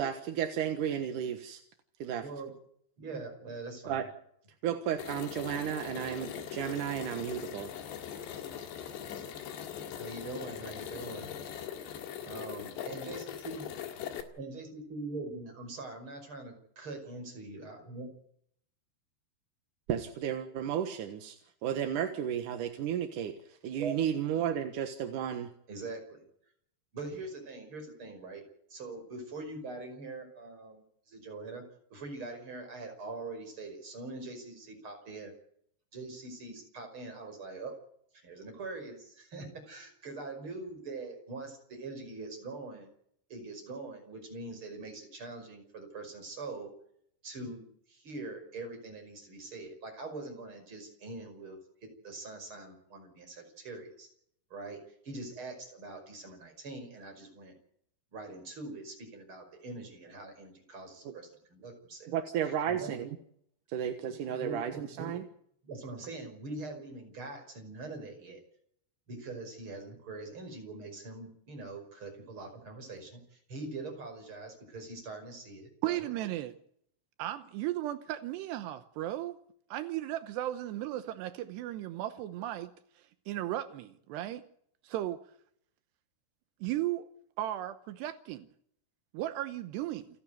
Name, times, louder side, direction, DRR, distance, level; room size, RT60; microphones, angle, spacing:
voice 1, 0.0-1.6 2.0-2.2 3.9-4.1 4.6-7.7 19.9-21.4 21.6-25.5 61.0-61.1 62.1-63.1 63.7-64.7 65.0-65.2, right 9 dB, 60° right, 7 dB, 2.4 m, -33 dB
voice 2, 2.2-2.5 3.0-4.1 10.0-11.3 12.2-13.7 14.4-18.1 23.8-24.0 25.7-26.2 26.9-28.4 28.7-31.6 31.9-35.3 35.9-37.8 38.1-42.9 43.3-46.7 47.2-47.6 47.9-54.1 54.5-57.5 58.1-62.2 62.4-62.9 64.0-65.1 65.6-68.4 69.1-76.1, right 3 dB, 30° right, 5 dB, 6.1 m, -43 dB
sound 1, 5.0-14.2, left 9 dB, 85° left, 4.1 m, -41 dB
voice 3, 75.8-76.6 77.2-79.4 79.7-82.7 83.0-84.4 84.8-85.2 86.6-87.1 87.4-88.5 89.1-90.1, right 14 dB, 80° right, 11 dB, 3.1 m, -35 dB
29.0 x 10.0 x 9.5 m, 0.68 s
omnidirectional pair, 4.8 m